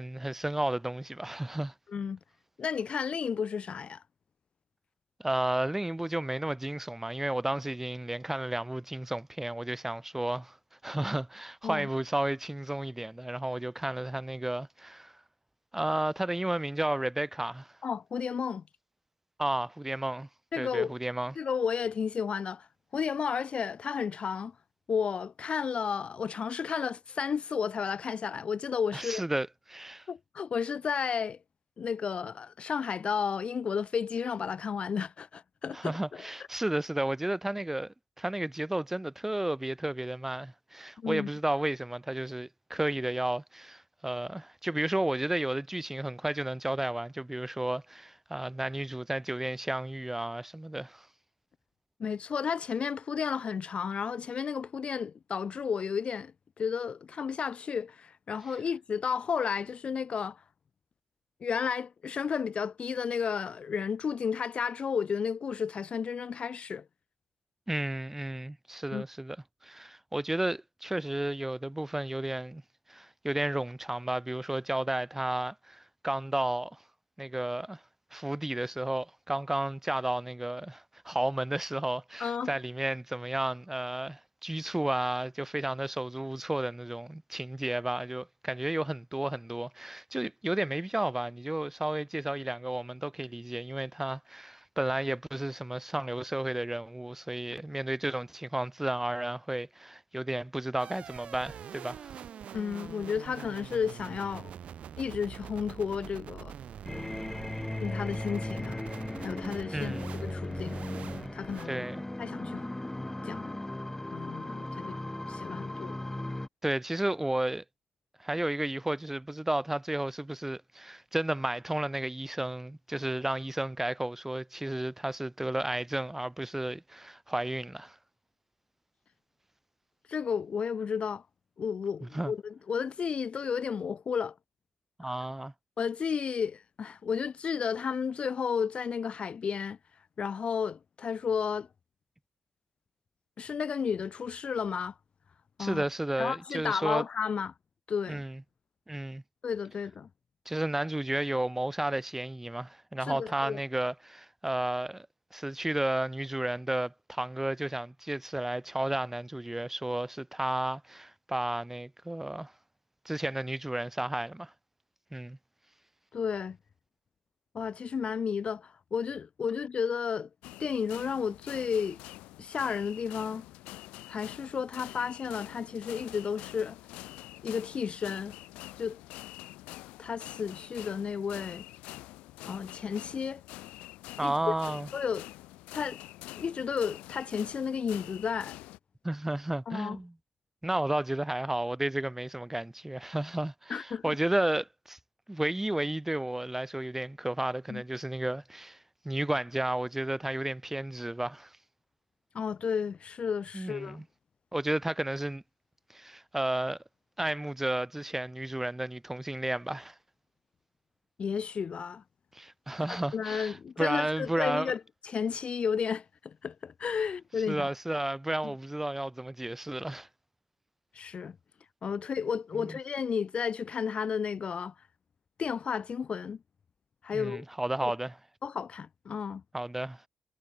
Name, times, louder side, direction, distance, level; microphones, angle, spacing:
voice 1, 0.0-1.7 5.2-10.6 10.8-15.1 15.7-17.7 19.4-20.3 20.6-21.3 28.9-30.0 35.7-51.1 67.7-69.4 69.6-72.6 72.9-76.8 77.2-77.8 78.1-102.2 109.7-110.0 111.7-112.0 116.6-117.6 118.2-128.0 132.0-132.3 135.0-135.5 145.6-147.0 148.1-148.4 148.9-149.2 150.4-155.1 155.3-162.5 163.0-164.5 165.1-165.4 184.2-184.9 189.0-190.1 190.6-195.0 195.3-198.8 199.0-201.5 203.5-204.0 204.5-205.4 205.9-206.8 207.2-209.9 212.3-214.7 217.5-220.1 222.5-222.8 227.1-228.2 229.5-230.1, right 1 dB, 15° right, 1.5 m, -32 dB
voice 2, 1.9-2.2 2.6-4.0 11.6-11.9 17.8-18.6 20.5-20.9 21.3-22.7 22.9-24.5 24.9-29.2 30.1-31.4 31.8-36.2 41.0-41.3 52.0-60.4 61.4-66.9 68.9-69.0 82.2-82.5 102.5-104.5 105.0-106.6 107.8-108.9 109.2-110.8 111.3-111.9 112.2-112.7 113.2-113.6 114.1-115.0 115.3-116.0 130.1-131.2 131.6-134.3 135.8-139.8 140.2-141.7 143.4-144.9 145.6-145.8 146.2-147.5 147.9-148.2 149.4-150.1 153.0-153.6 166.1-166.6 167.5-170.3 170.6-172.0 172.4-173.5 174.1-176.8 177.4-178.3 178.8-179.0 180.0-181.6 182.4-183.4 184.2-185.2 185.7-186.0 186.3-188.6 189.7-190.0 193.7-194.2 197.7-197.8 202.3-204.0 211.2-212.0 212.9-217.7 220.9-221.4 221.8-224.7 225.4-226.4 227.0-227.4 227.8-227.9 228.4-229.4, left 6 dB, 60° left, 1.5 m, -32 dB
sound 1, 100.8-111.7, right 9 dB, 70° right, 2.9 m, -45 dB
sound 2, 106.9-116.5, left 1 dB, 15° left, 1.0 m, -37 dB
sound 3, 170.4-188.8, left 18 dB, 85° left, 2.5 m, -46 dB
hypercardioid pair, 40°, 2 cm